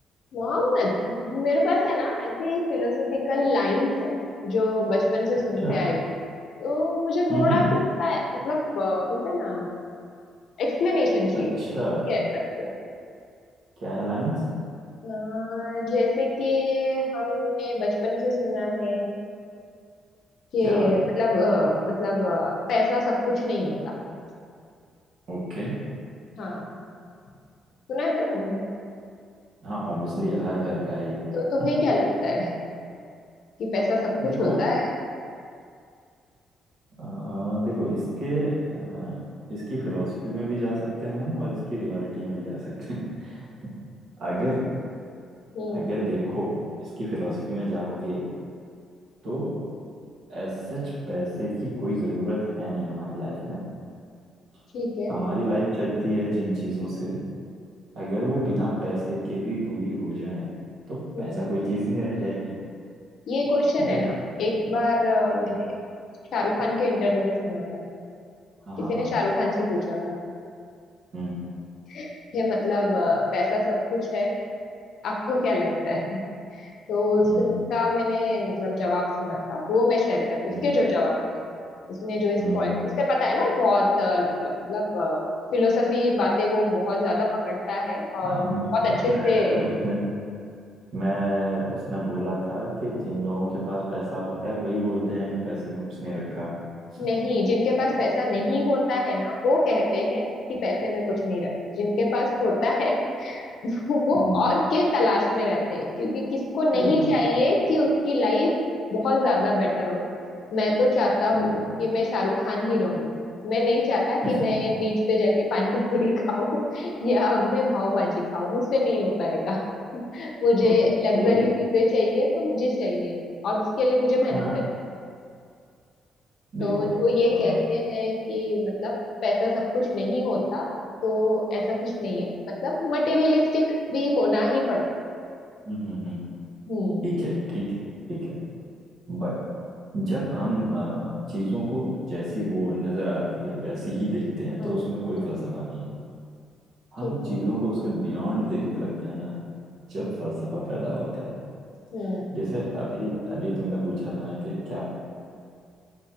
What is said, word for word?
मोहम्मद, मेरे पास है ना ऐसी फिलोसॉफिकल लाइंस है जो बचपन से अच्छा। सुनते आए थे। तो मुझे थोड़ा सा हम्म। उसका मतलब अ, बोलते हैं ना, एक्सप्लेनेशन चाहिए। अच्छा, कह सकते हो। क्या है लाइंस? अ, जैसे कि हमने बचपन से सुना है क्या? कि मतलब अ, मतलब अ, पैसा सब कुछ नहीं होता। ओके। हाँ, सुना है ना तुमने? हाँ, ऑब्वियसली हर घर का है ये। तो तुम्हें क्या लगता है कि पैसा सब कुछ देखो, होता है? अ, देखो इसके अ, इसकी फिलॉसफी में भी जा सकते हैं हम और इसकी रियलिटी में भी जा सकते हैं। अगर हम्म। अगर देखो, इसकी फिलॉसफी में जाओगे तो एज सच पैसे की कोई ज़रूरत है नहीं हमारी लाइफ में। ठीक है। हमारी लाइफ चलती है जिन चीज़ों से, अगर वो बिना पैसे के भी पूरी हो जाए तो पैसा कोई चीज़ ही है, है ही नहीं। ये क्वेश्चन है ना, एक बार अ, मैंने शाहरुख खान के इंटरव्यू में सुना था। हाँ हाँ किसी ने हाँ। शाहरुख खान से पूछा था हम्म। कि मतलब अ, पैसा सब कुछ है, आपको क्या लगता है? तो हम्म। उसका मैंने मतलब जवाब सुना था, वो मैं शेयर कर, हम्म। उसके जो जवाब थे, उसने जो इस हम्म। पॉइंट, उससे पता है ना बहुत अ, मतलब फिलोसफी बातें वो बहुत ज्यादा पकड़ता है और हाँ, बहुत अच्छे से। मैं उसने मैं उसने बोला था कि जिन लोगों के पास पैसा होता है वही बोलते हैं कि पैसे में कुछ नहीं रखा। नहीं, जिनके पास पैसा नहीं होता है ना, वो कहते हैं कि पैसे में कुछ नहीं रखा। जिनके पास होता है वो हम्म। और के तलाश में रहते हैं, क्योंकि किसको नहीं बिल्कुल। चाहिए कि उसकी लाइफ बहुत ज्यादा बेटर हो। मैं तो चाहता हूँ बिल्कुल। कि मैं शाहरुख खान ही रहूं। मैं नहीं चाहता कि मैं बीच पे जाके पानी पूरी खाऊं या मैं पाव भाजी खाऊं, मुझसे नहीं हो पाएगा। मुझे ओके। लग्जरी चीजें चाहिए तो मुझे चाहिए, और उसके लिए मुझे मेहनत हाँ, करनी। तो देखो, जो ये अ, कहते हैं कि मतलब पैसा सब कुछ नहीं होता, तो ऐसा कुछ नहीं है, मतलब मटेरियलिस्टिक भी होना ही पड़ता है। हम्म हम्म हम्म हम्म, हम्म। ठीक है ठीक है ठीक है। बट जब हम अ, चीज़ों को जैसी वो नज़र आती है वैसी ही देखते हैं तो हम्म। उसमें कोई फलसफा नहीं है। हम ठीक है। चीज़ों को उसके बियॉन्ड देखने लगते हैं ना, जब फलसफा पैदा होता है। हम्म। जैसे अभी अभी तुमने पूछा था ना कि क्या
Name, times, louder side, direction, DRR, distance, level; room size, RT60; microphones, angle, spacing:
voice 1, 0.3-4.2 4.4-6.0 6.6-9.7 10.6-11.5 12.1-12.2 12.6-12.7 15.0-19.1 20.5-24.0 26.4-26.8 27.9-28.6 31.3-32.5 33.6-34.8 45.5-45.9 54.7-55.1 61.1-61.5 63.3-64.1 64.4-65.8 66.3-67.8 68.9-70.2 71.9-74.3 75.0-76.2 76.5-81.4 81.9-89.7 97.0-108.5 108.9-110.0 110.5-113.1 113.4-119.6 119.9-124.6 126.6-128.9 129.2-130.7 131.0-134.8 136.7-137.0 144.6-144.7 147.0-147.2 151.9-152.3, left 2 dB, 70° left, -2 dB, 0.7 m, -24 dB
voice 2, 7.3-7.7 11.3-12.1 13.8-14.4 20.6-20.9 25.3-25.7 29.6-31.2 34.2-34.7 37.0-39.2 39.5-43.7 44.2-44.6 45.7-46.5 46.8-48.2 49.2-49.5 50.3-53.6 55.1-57.2 57.9-60.5 60.9-62.5 63.8-64.0 64.3-64.4 68.7-69.1 71.1-71.4 77.3-77.6 80.5-80.7 82.4-82.9 88.2-90.1 90.9-96.5 104.1-104.4 106.7-107.1 111.3-111.6 114.2-114.4 120.6-120.8 121.1-121.4 124.3-124.5 126.5-126.9 127.3-127.5 135.6-136.2 137.0-137.6 138.1-138.3 139.1-139.4 139.9-145.9 146.9-149.3 149.9-151.3 152.3-154.8, right 1 dB, 60° right, -8 dB, 1.5 m, -29 dB
3.7 x 3.6 x 2.9 m, 2.3 s
cardioid pair, 90°, 0 cm